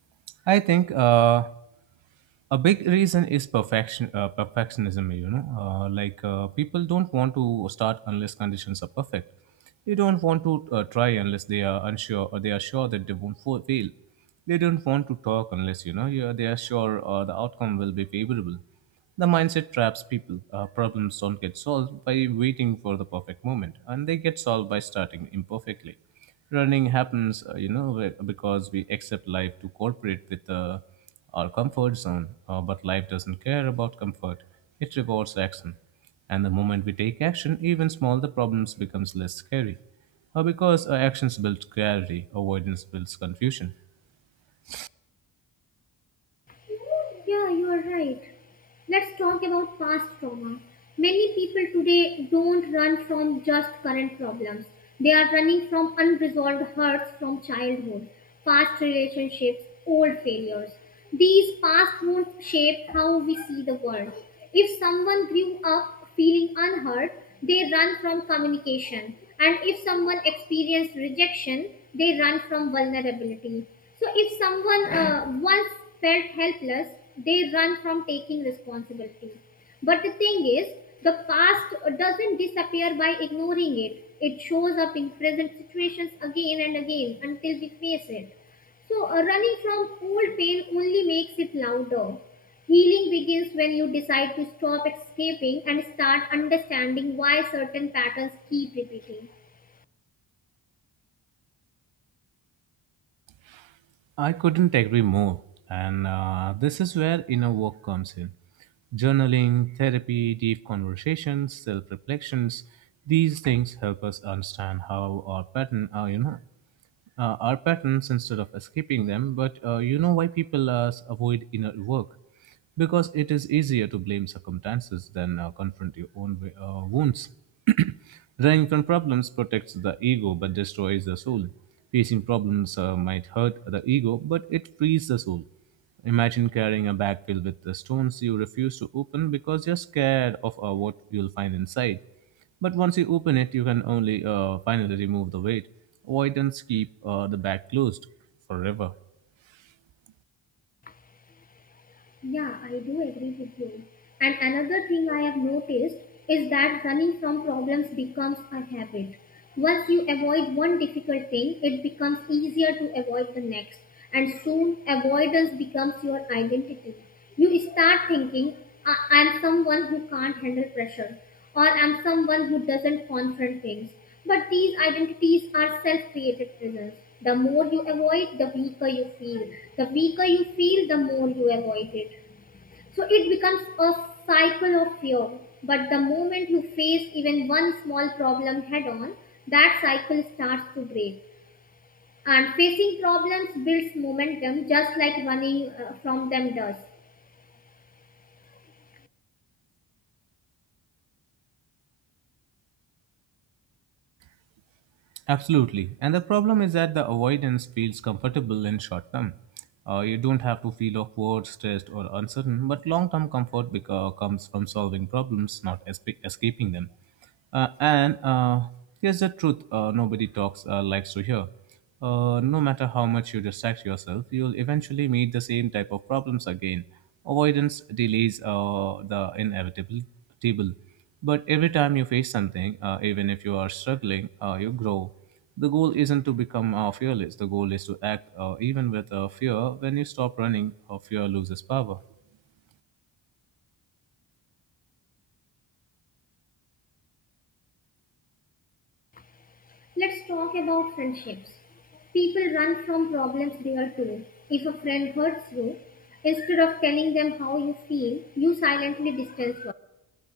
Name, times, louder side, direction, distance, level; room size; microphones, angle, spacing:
voice 1, 0.5-1.5 2.5-9.3 9.9-13.9 14.5-18.6 19.2-25.9 26.5-30.8 31.3-34.4 34.8-35.7 36.3-39.8 40.3-43.7 44.7-44.9 103.5-103.7 104.2-105.4 105.7-108.3 108.9-112.6 113.1-116.4 117.2-122.1 122.8-127.3 127.7-131.5 131.9-135.4 136.0-142.0 142.6-145.6 146.0-148.0 148.5-148.9 205.3-209.3 209.9-216.9 217.5-218.7 219.0-221.5 222.0-226.8 227.2-230.1 230.4-230.7 231.2-235.1 235.6-242.0, right 13 dB, 70° right, 0.6 m, -26 dB
voice 2, 46.7-48.3 48.9-50.6 51.0-54.7 55.0-58.1 58.5-59.6 59.9-60.7 61.1-64.3 64.5-67.2 67.4-73.7 74.0-79.4 79.8-80.7 81.0-88.3 88.9-92.2 92.7-99.3 152.2-153.9 154.2-156.0 156.3-159.2 159.6-163.8 164.1-167.0 167.4-168.6 168.8-171.2 171.5-173.9 174.2-177.0 177.2-182.1 182.9-189.2 189.5-191.2 192.2-196.8 250.0-251.4 252.1-255.8 256.2-259.7, left 4 dB, 15° left, 1.0 m, -24 dB
28.0 x 19.0 x 5.4 m
supercardioid pair, 45°, 49 cm